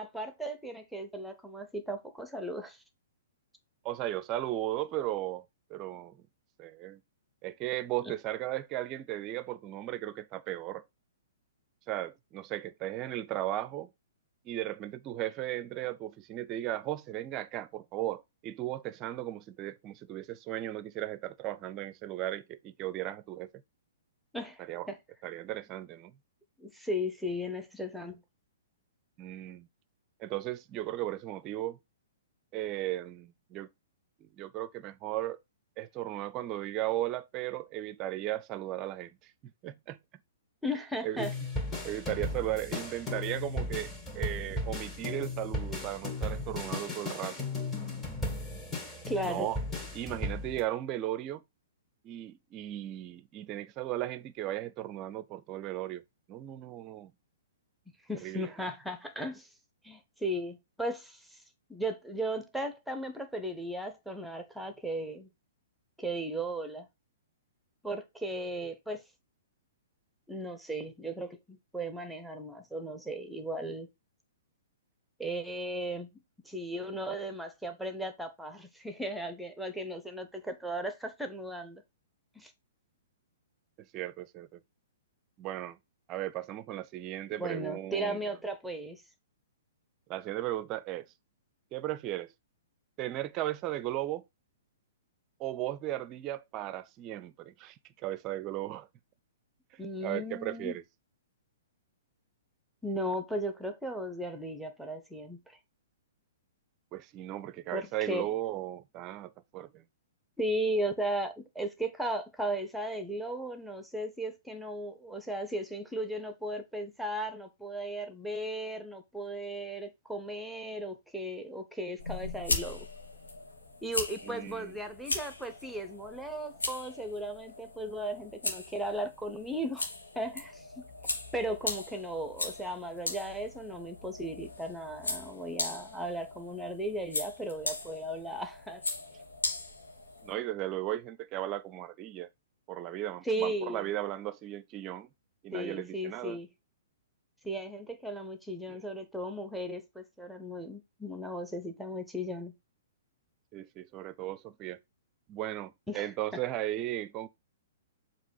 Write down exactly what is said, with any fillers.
aparte tiene que decirla como así, tampoco saludos. O sea, yo saludo, pero, pero, sí. Es que bostezar cada vez que alguien te diga por tu nombre creo que está peor. O sea, no sé, que estés en el trabajo y de repente tu jefe entre a tu oficina y te diga, José, venga acá, por favor. Y tú bostezando como si, te, como si tuvieses sueño, no quisieras estar trabajando en ese lugar y que, y que odiaras a tu jefe. Estaría, estaría interesante, ¿no? Sí, sí, bien estresante. Mm. Entonces, yo creo que por ese motivo, eh, yo, yo creo que mejor estornudar cuando diga hola, pero evitaría saludar a la gente. Evitaría saludar, intentaría como que eh, omitir el saludo para no estar estornudando todo el rato. Claro. No, imagínate llegar a un velorio y, y, y tener que saludar a la gente y que vayas estornudando por todo el velorio. No, no, no, no. Terrible. Sí, pues yo, yo te- también preferiría estornudar cada que, que digo hola, porque pues no sé, yo creo que puede manejar más o no sé, igual eh, sí, uno además que aprende a taparse, a que, a que no se note que tú ahora estás estornudando. Es cierto, es cierto. Bueno, a ver, pasamos con la siguiente Bueno, tírame pregunta. otra pues. La siguiente pregunta es, ¿qué prefieres? ¿Tener cabeza de globo o voz de ardilla para siempre? ¿Qué cabeza de globo? A ver, ¿qué Mm, prefieres? no, pues yo creo que voz de ardilla para siempre, Pues sí, no, porque cabeza de porque globo está, está fuerte. sí, o sea, es que ca- cabeza de globo, no sé si es que no, o sea, si eso incluye no poder pensar, no poder ver, no poder comer o qué, o qué es cabeza de globo. Y, y pues voz Mm, de ardilla, pues sí, es molesto, seguramente pues va a haber gente que no quiera hablar conmigo, pero como que no, o sea, más allá de eso no me imposibilita nada, voy a hablar como una ardilla y ya, pero voy a poder hablar. no, y desde luego hay gente que habla como ardilla por la vida, van, van por la Sí, vida hablando así bien chillón y nadie sí, les dice sí, nada. sí. Sí, hay gente que habla muy chillón, Sí, sobre todo mujeres, pues que hablan muy, una vocecita muy chillona. sí, sí, sobre todo Sofía. Bueno, entonces ahí con-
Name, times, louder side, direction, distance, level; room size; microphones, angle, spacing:
voice 1, 0.0-2.8 8.0-8.1 24.3-25.0 26.6-28.2 40.6-41.3 49.1-49.5 58.1-59.5 59.8-61.4 61.7-65.3 66.0-66.9 67.8-69.0 70.3-73.9 75.2-76.1 76.4-81.8 82.3-82.5 87.4-89.0 99.8-100.7 102.8-105.6 107.7-108.3 110.4-122.9 123.8-129.9 130.1-130.8 131.3-138.8 143.2-143.9 145.5-146.5 147.4-152.5 155.9-156.1, right 1 dB, ahead, 1.0 m, -36 dB
voice 2, 3.8-6.3 6.6-7.0 7.4-10.8 11.9-13.9 14.4-23.5 24.7-24.9 25.2-26.1 29.2-29.7 30.2-31.8 32.5-33.7 34.2-35.4 35.8-40.0 41.0-41.3 41.8-47.5 49.2-49.6 49.9-51.4 52.0-56.0 56.3-57.1 58.2-58.7 83.8-84.6 85.4-85.8 86.1-88.2 90.1-91.1 91.7-92.3 93.0-94.2 95.4-98.9 99.7-100.8 106.9-109.8 124.2-124.8 140.2-142.3 142.7-145.1 145.4-146.4 148.7-148.8 153.5-154.8 155.3-157.3, right 14 dB, 30° right, 0.5 m, -36 dB
sound 1, 41.2-50.6, left 2 dB, 20° left, 2.6 m, -36 dB
sound 2, 122.0-140.3, left 2 dB, 80° left, 1.5 m, -38 dB
7.3 x 3.0 x 5.4 m
figure-of-eight pair, 115°, 0 cm